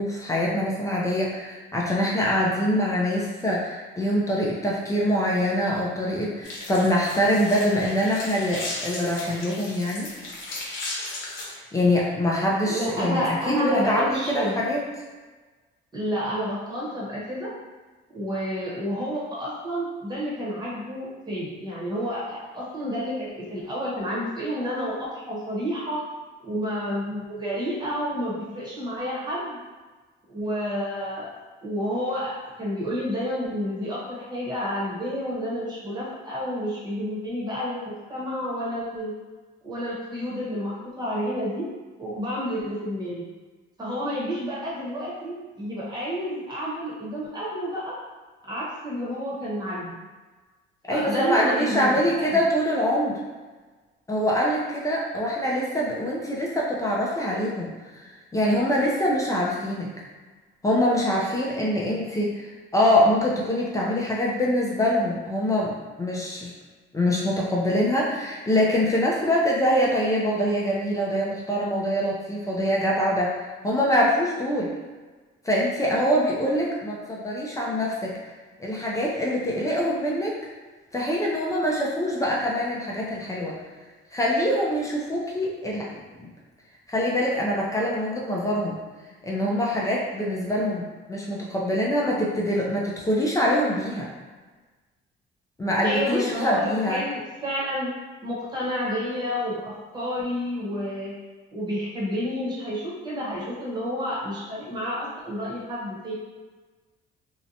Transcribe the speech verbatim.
في حياتنا مثلًا عادية، عشان إحنا قاعدين مع ناس ليهم طريقة تفكير معيّنة أو طريقة فبنحترم ده بما إننا إحنا اللي اللي رايحين لهم يعني؟ يعني ما حدش لأ أنا يعني أكيد أنا بتتعاملي بطّلت كده في حاجات؟ لأ أنا بطّلت أبقى كده، و وهو أصلًا ده اللي كان عاجبه فيّا، يعني هو أ أصلًا ده اللي ك في الأول كان عاجبه فيّا إن أنا واضحة وصريحة وما وجريئة وما بيفرقش معايا حد، و وهو كان بيقول لي دايمًا إن دي أكتر حاجة عاجباه وإن أنا مش منافقة ومش بيهمني بقى المجتمع ولا ال ولا القيود اللي محطوطة علينا دي، وباعمل اللي في دماغي. فهو ما يجيش بقى دلوقتي يبقى عايز أعمل قدّام أهله بقى عكس اللي هو كان عاجبه. أيوه بس فده هو ما اللي قالكيش اللي اعملي كده طول العمر، هو قال لِك كده وإحنا لسه ب وأنتِ لسه بتتعرّفي عليهم، يعني هُم لسه مش عارفينِك، هُم مش عارفين إن أنتِ آه، ممكن تكوني بتعملي حاجات بالنسبة لهم هُم مش مش متقبّلينها، لكن في نفس الوقت ده هي طيبة وده هي جميلة وده هي محترمة وده هي لطيفة وده هي جدعة وده هُم ما يعرفوش دول. فأنتِ هو بيقول لِك ما تصدّريش عن نَفْسِك الحاجات اللي تقلقهم منِّك، في حين إن هُم ما شافوش بقى كمان الحاجات الحلوة، خلّيهم يشوفوكِ ال خلّي بالِك أنا باتكلّم من وجهة نظرهم، إن هُم حاجات بالنسبة لهم مش متقبّلينها ما تبتدل ما تدخليش عليهم بيها، ما أيوه قلّبيش بس هو لو خبّيها. كان فعلًا مقتنع بيّا وبأفكاري و وبيحبني مش هيشوف كده، هيشوف إن هو مش فارق معاه أصلًا رأي حد تاني.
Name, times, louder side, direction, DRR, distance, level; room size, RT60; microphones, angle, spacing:
voice 1, 0.0-10.1 11.5-14.8 50.9-53.2 54.1-59.9 60.6-66.5 66.9-74.7 75.4-78.2 78.6-80.4 80.9-83.6 84.1-86.3 86.9-88.8 89.2-90.8 91.1-94.1 95.6-97.0, equal, 15° left, -4 dB, 0.4 m, -24 dB
sound 1, 6.4-11.5, left 2 dB, 75° left, 0.8 m, -36 dB
voice 2, 12.6-14.6 15.9-17.5 18.1-26.0 26.4-29.6 30.3-31.3 31.6-32.3 32.6-39.1 39.6-41.7 42.0-43.3 43.8-48.0 48.5-50.0 50.9-52.4 95.8-97.9 98.2-101.1 101.5-106.1, equal, 20° right, -7 dB, 0.9 m, -30 dB
2.7 x 2.1 x 2.6 m, 1.3 s
cardioid pair, 120°, 21 cm